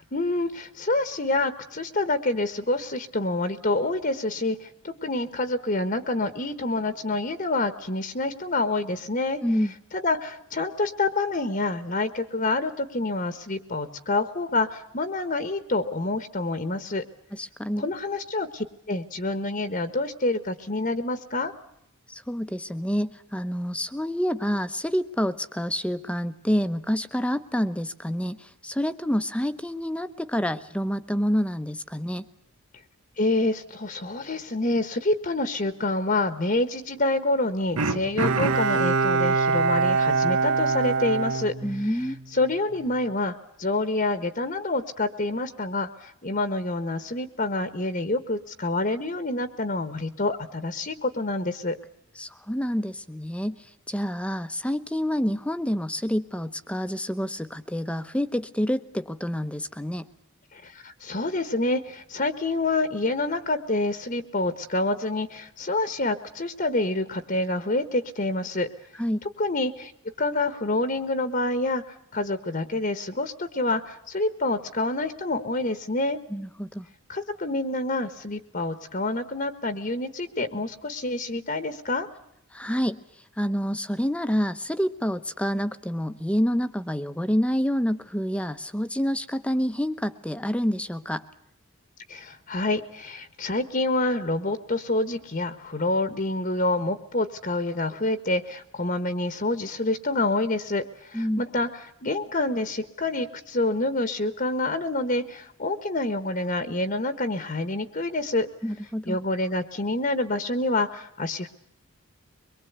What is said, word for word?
うん、素足や靴下だけで過ごす人も割と多いですし、特に家族や仲のいい友達の家では気にしない人が多いですね。うん。ただ、ちゃんとした場面や来客があるときにはスリッパを使う方がマナーがいいと思う人もいます。確かに。この話を聞いて自分の家ではどうしているか気になりますか？そうですね。あの、そういえば、スリッパを使う習慣って昔からあったんですかね。それとも最近になってから広まったものなんですかね。ええ、そうそうですね。スリッパの習慣は明治時代頃に西洋文化の影響で広まり始めたとされています。うーん。それより前は草履や下駄などを使っていましたが、今のようなスリッパが家でよく使われるようになったのは割と新しいことなんです。そうなんですね。じゃあ、最近は日本でもスリッパを使わず過ごす家庭が増えてきてるってことなんですかね。そうですね。最近は家の中でスリッパを使わずに素足や靴下でいる家庭が増えてきています。はい。特に床がフローリングの場合や家族だけで過ごすときはスリッパを使わない人も多いですね。なるほど。家族みんながスリッパを使わなくなった理由についてもう少し知りたいですか？はい。あの、それなら、スリッパを使わなくても家の中が汚れないような工夫や掃除の仕方に変化ってあるんでしょうか？はい。最近はロボット掃除機やフローリング用モップを使う家が増えて、こまめに掃除する人が多いです。うん。また、玄関でしっかり靴を脱ぐ習慣があるので、大きな汚れが家の中に入りにくいです。なるほど。汚れが気になる場所には足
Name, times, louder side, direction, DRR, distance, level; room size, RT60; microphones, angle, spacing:
voice 1, 0.0-9.4 9.9-17.0 17.8-21.5 33.2-41.5 42.3-51.8 60.5-68.7 69.4-69.9 70.2-76.2 77.1-82.1 92.1-101.7 102.0-108.5 109.0-111.5, left 2 dB, 40° left, 11 dB, 1.3 m, -27 dB
voice 2, 9.4-9.7 17.3-17.9 22.1-32.3 41.6-42.2 52.2-60.1 69.0-69.2 76.3-76.9 82.5-83.0 83.4-91.2 101.1-101.4 108.6-109.2, equal, 5° left, 11 dB, 0.9 m, -28 dB
Bowed string instrument, 37.8-42.3 42.7-42.8, right 4 dB, 85° right, 1.0 m, -24 dB
24.0 x 22.5 x 8.1 m, 0.78 s
head